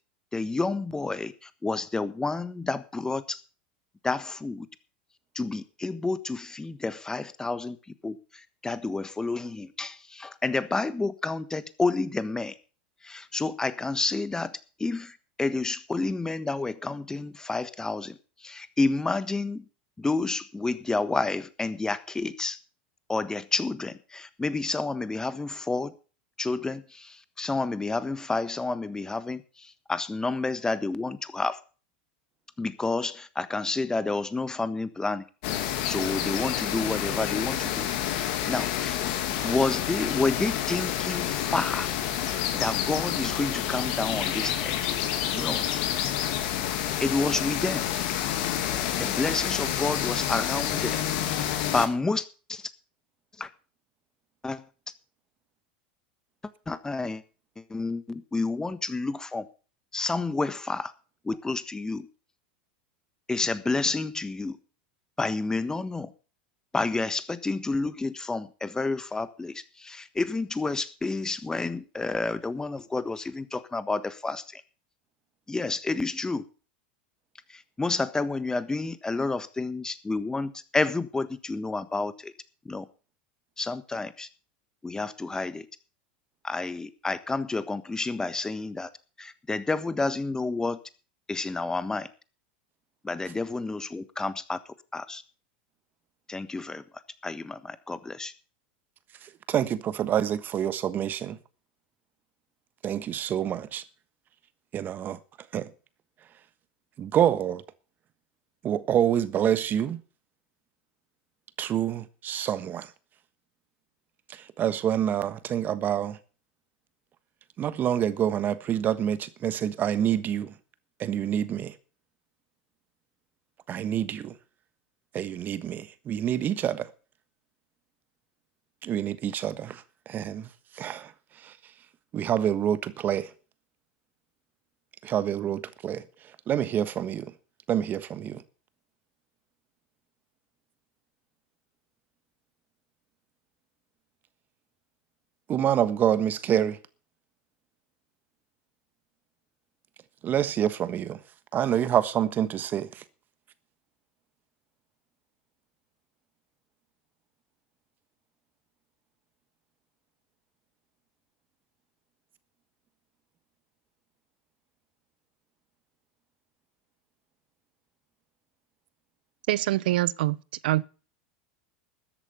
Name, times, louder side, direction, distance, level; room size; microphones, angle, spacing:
voice 1, 0.3-3.4 4.0-4.7 5.3-7.8 8.0-12.6 13.0-19.7 20.0-22.6 23.1-25.9 26.4-31.6 32.6-35.2 35.8-39.0 39.4-41.9 42.5-44.7 45.3-45.6 47.0-47.9 49.0-51.0 51.7-52.7 53.4-53.5 54.4-54.7 56.7-57.2 57.6-59.5 59.9-60.9 61.2-62.1 63.3-64.6 65.2-66.1 66.7-74.6 75.5-76.4 77.5-82.3 82.6-82.9 83.6-84.3 84.8-85.7 86.4-88.9 89.2-90.8 91.3-92.1 93.0-94.6 94.9-95.2 96.3-96.8 97.2-98.3, left 3 dB, 10° left, 1.3 m, -30 dB
sound 1, 35.4-51.9, left 11 dB, 65° left, 2.3 m, -29 dB
voice 2, 99.5-101.4 102.8-103.8 104.7-105.2 105.5-105.7 107.0-107.6 108.6-110.0 111.6-112.9 114.3-116.2 117.6-120.5 121.0-121.7 123.7-124.3 125.1-126.9 128.8-130.5 130.7-131.1 131.4-131.5 132.1-133.3 135.0-136.0 136.5-137.3 137.7-138.4 145.5-146.8 150.2-151.2 151.5-153.0, right 10 dB, 35° right, 1.3 m, -27 dB
voice 3, 169.5-170.4 170.6-170.8, right 16 dB, 70° right, 0.6 m, -24 dB
13.5 x 8.2 x 6.9 m
hypercardioid pair, 95°, 5 cm